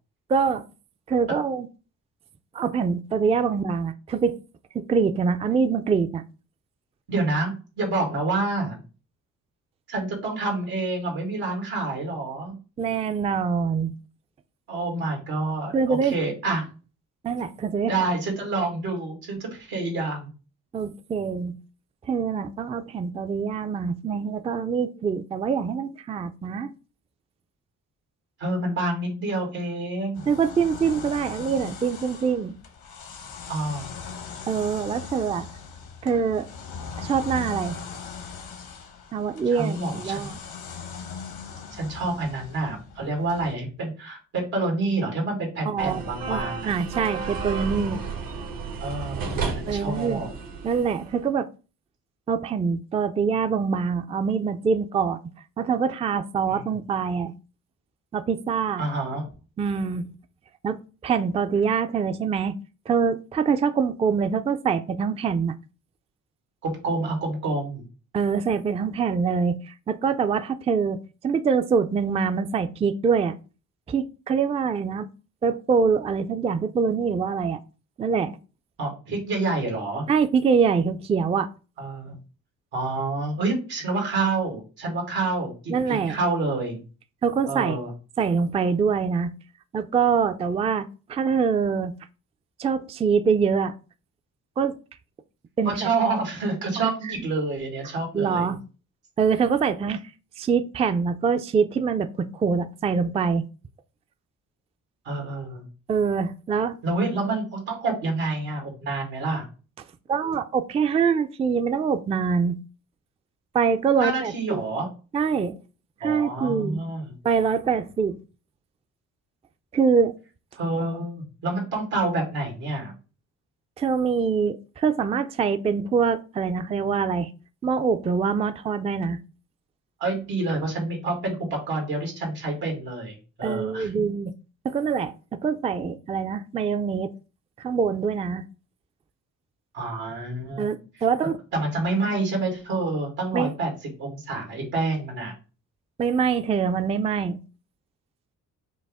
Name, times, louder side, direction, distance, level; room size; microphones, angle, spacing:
voice 1, 0.3-0.6 1.1-1.7 2.5-4.4 4.7-6.2 12.8-13.9 15.7-16.1 17.2-18.1 20.7-21.6 22.0-26.7 30.3-32.6 34.5-35.5 36.0-36.5 37.0-37.8 39.1-40.4 45.7-46.0 46.3-48.1 49.7-50.2 50.6-51.5 52.3-55.2 55.6-57.3 58.1-58.9 59.6-60.1 60.6-62.5 62.9-65.6 68.1-73.4 73.9-75.1 75.4-77.6 78.0-78.4 80.1-81.5 85.7-86.2 87.2-87.8 88.2-89.3 89.7-91.9 92.6-93.7 94.6-94.8 95.6-95.9 96.8-97.1 98.1-98.6 99.2-100.1 100.4-103.4 105.9-106.8 110.1-112.6 113.5-114.6 115.1-115.5 116.0-116.8 117.2-118.2 119.7-120.1 123.8-127.3 127.6-129.2 133.4-134.3 134.6-137.1 137.6-138.5 140.6-141.4 143.3-143.5 146.0-147.4, right 6 dB, 20° right, 0.3 m, -24 dB
voice 2, 7.1-8.8 9.9-12.6 14.7-16.7 17.9-20.3 28.4-30.3 33.5-34.0 39.5-40.3 41.7-46.8 48.8-50.3 56.5-56.7 58.8-59.3 66.6-67.8 78.8-80.0 81.8-82.2 82.7-86.8 87.5-87.9 95.6-98.5 105.1-105.6 106.8-109.5 114.0-114.9 116.0-117.1 120.6-122.9 130.0-134.0 139.7-140.7 141.5-143.7 144.0-145.3, right 2 dB, 90° right, 1.7 m, -28 dB
sound 1, 30.1-43.5, left 6 dB, 80° left, 1.0 m, -40 dB
sound 2, 45.8-51.2, right 5 dB, 70° right, 1.1 m, -32 dB
5.2 x 2.0 x 3.5 m
supercardioid pair, 65°, 36 cm